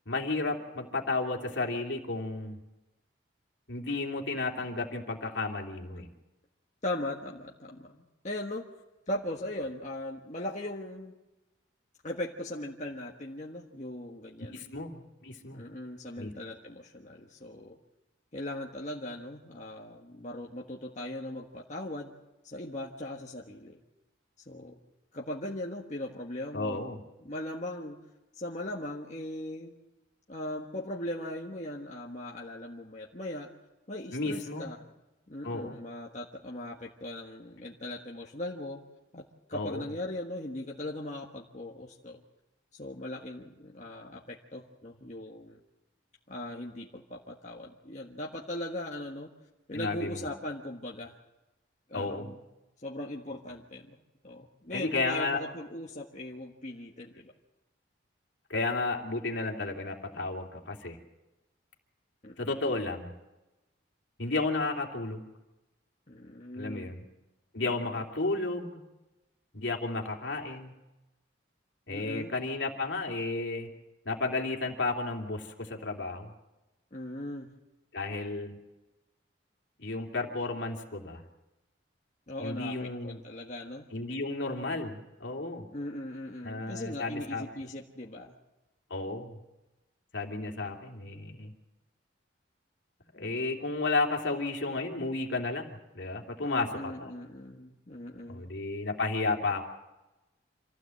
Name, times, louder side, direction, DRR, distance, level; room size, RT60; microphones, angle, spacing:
voice 1, 0.1-2.6 3.7-6.1 14.5-15.6 16.2-16.3 26.5-27.0 34.1-34.7 35.4-35.8 39.5-39.8 49.7-50.2 51.9-52.3 54.7-55.4 58.5-61.0 62.4-63.1 64.2-65.3 66.5-67.0 67.5-68.8 69.5-70.7 71.9-73.7 74.0-76.3 77.9-78.6 79.8-81.2 82.4-83.2 83.9-85.6 86.4-87.7 88.9-89.4 90.1-91.5 93.1-97.1 98.3-99.6, left 3 dB, 65° left, 2 dB, 2.9 m, -33 dB
voice 2, 6.8-8.7 9.1-11.1 12.0-14.7 15.5-17.8 18.3-22.1 22.4-23.8 24.5-24.8 25.1-26.8 27.2-28.0 28.3-29.7 30.3-33.5 33.9-34.8 35.3-38.8 39.1-42.2 42.7-45.6 46.3-49.3 49.7-51.1 51.9-52.4 52.8-54.0 54.2-57.3 62.2-62.4 66.1-66.9 71.9-72.3 76.9-77.5 82.3-83.9 85.7-88.3 96.4-98.5, left 1 dB, 35° left, -2 dB, 1.5 m, -39 dB
26.5 x 16.0 x 7.8 m, 1.0 s
head